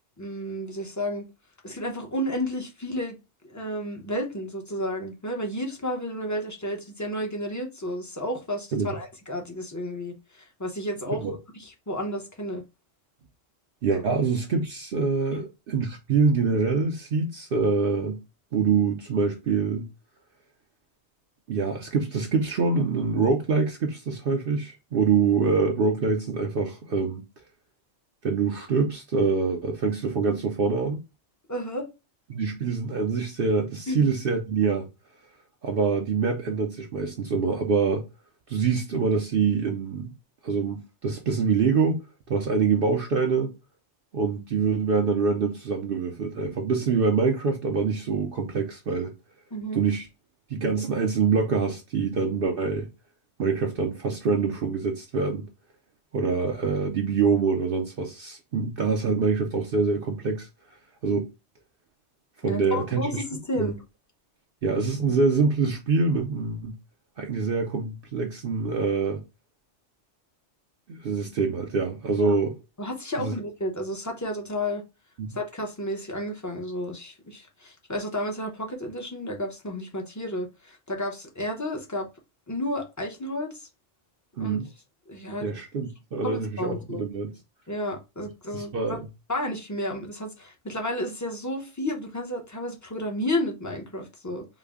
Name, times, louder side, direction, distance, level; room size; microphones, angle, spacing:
voice 1, 0.2-1.2 1.6-3.2 3.4-11.2 11.5-12.6 31.5-31.9 33.9-34.0 49.5-49.8 62.4-63.7 65.1-65.2 72.2-72.3 72.8-74.8 75.3-82.1 82.5-83.6 84.4-84.6 85.1-85.5 86.2-87.0 87.7-89.0 89.3-94.4, equal, 20° left, 0.6 m, -32 dB
voice 2, 13.8-18.2 18.5-19.9 21.5-27.2 28.2-31.0 32.3-34.9 35.6-38.0 38.5-40.1 40.4-42.0 42.3-43.5 44.1-49.1 49.7-50.1 50.5-52.9 53.4-55.5 56.1-60.5 61.0-61.3 62.4-63.2 63.6-63.7 64.6-66.8 67.2-69.2 70.9-72.5 73.2-73.3 75.2-75.3 84.4-84.7 85.4-87.3 88.5-89.1, right 4 dB, 60° right, 0.7 m, -25 dB
4.0 x 2.1 x 3.4 m
omnidirectional pair, 1.2 m